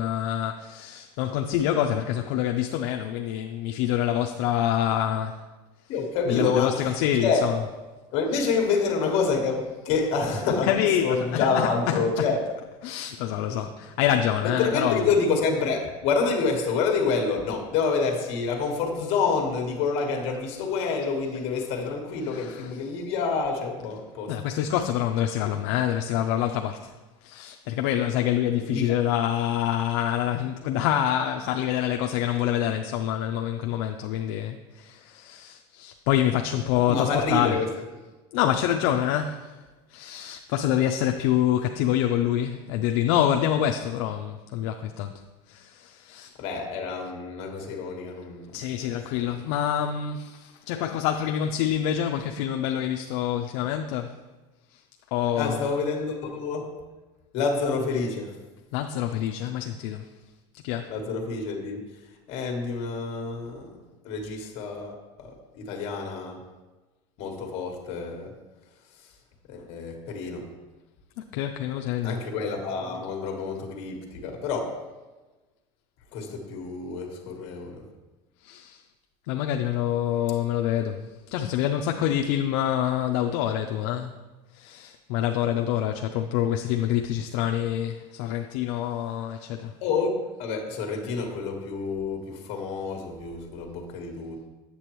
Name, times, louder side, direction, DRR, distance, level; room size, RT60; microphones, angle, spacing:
voice 1, 0.0-5.4 6.3-7.5 10.6-12.0 12.8-15.1 22.3-22.7 24.3-26.9 27.2-37.6 38.3-39.6 39.9-45.2 45.5-46.3 48.5-54.1 54.7-54.8 55.1-55.6 58.7-60.1 60.6-60.9 71.3-72.2 78.4-78.8 79.3-84.1 84.5-89.7, left 10 dB, 70° left, 4 dB, 0.4 m, -26 dB
voice 2, 5.9-7.4 8.1-12.5 13.5-13.6 14.4-24.4 28.6-28.9 36.7-37.7 46.4-49.4 55.3-56.7 57.3-58.4 60.9-63.7 64.0-66.4 67.2-68.3 69.0-69.1 69.5-70.5 72.0-74.8 76.1-77.8 89.8-94.5, left 4 dB, 50° left, 3 dB, 1.3 m, -28 dB
8.3 x 7.6 x 3.0 m, 1.2 s
cardioid pair, 170°, 14 cm